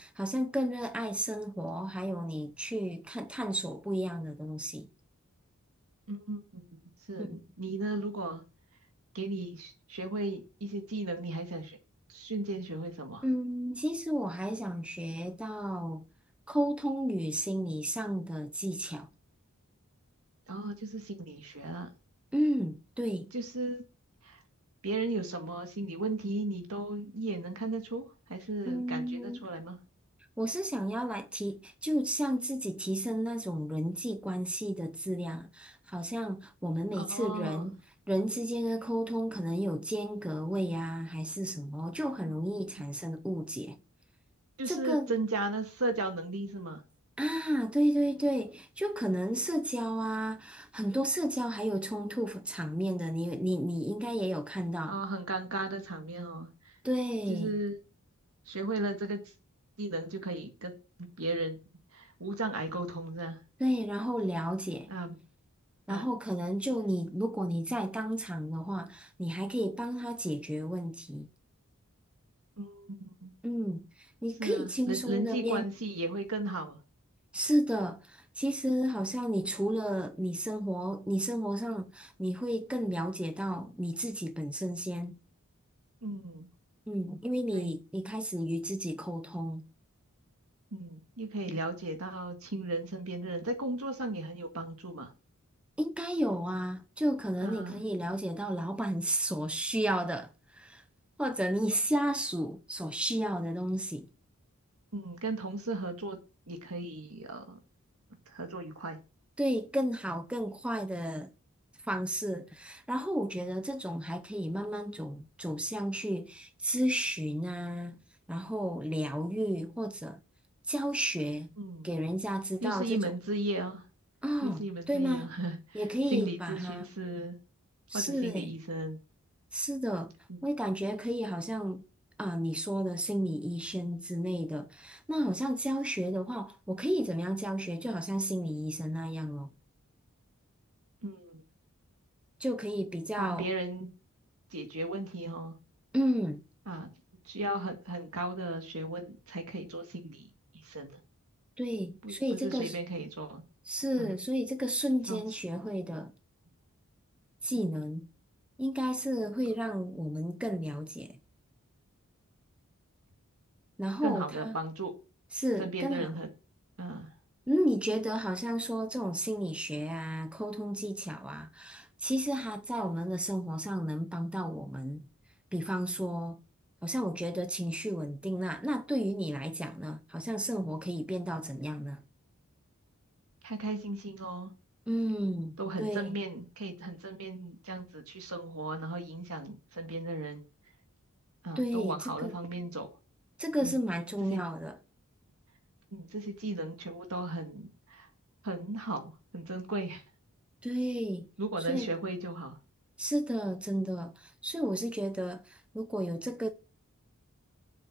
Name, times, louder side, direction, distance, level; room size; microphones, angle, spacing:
voice 1, 0.0-4.9 7.2-7.4 13.2-16.0 16.5-19.1 22.3-23.3 28.6-29.4 30.4-37.8 38.1-43.8 44.7-45.1 47.2-55.0 56.8-57.5 63.6-64.9 65.9-71.3 73.4-73.9 74.2-75.6 77.3-85.2 86.9-89.6 91.5-91.6 95.8-100.8 101.2-104.1 109.4-111.3 111.9-118.0 118.3-120.2 120.7-121.5 121.8-123.1 124.2-125.3 125.7-126.8 127.9-128.5 129.5-130.1 130.4-131.8 132.2-139.5 142.4-143.5 145.9-146.4 151.6-152.7 153.7-156.1 157.4-158.1 158.6-161.2 163.8-164.6 165.3-166.2 167.5-175.0 175.5-176.4 176.8-182.0 184.9-186.1 191.6-192.3 193.4-194.8 200.6-201.3 201.7-201.9 203.0-206.5, equal, 5° right, 0.7 m, -32 dB
voice 2, 6.1-6.6 7.1-8.4 9.1-11.8 12.1-13.2 20.5-21.9 23.3-23.8 24.2-24.4 24.8-29.8 37.0-37.7 44.6-46.8 54.9-56.7 57.3-57.8 58.5-59.2 59.8-60.7 61.2-61.6 61.9-63.4 64.9-65.2 65.9-66.0 72.6-73.3 74.4-76.8 86.0-86.5 87.5-87.7 90.7-95.1 97.4-97.8 104.9-106.2 106.5-107.6 108.3-109.0 121.6-121.9 122.6-123.8 124.4-125.8 126.1-127.4 127.9-129.0 130.3-130.4 141.0-141.4 143.2-143.9 144.5-145.6 146.7-146.9 147.3-150.3 150.6-151.0 152.0-153.4 154.0-154.2 155.1-155.2 157.6-157.8 164.0-164.9 165.6-166.3 166.8-167.1 183.4-184.5 185.6-190.4 191.4-192.9 193.6-193.7 194.3-194.4 195.9-198.1 198.4-200.0 201.4-202.6, right 2 dB, 75° right, 1.9 m, -36 dB
7.6 x 5.8 x 6.6 m
head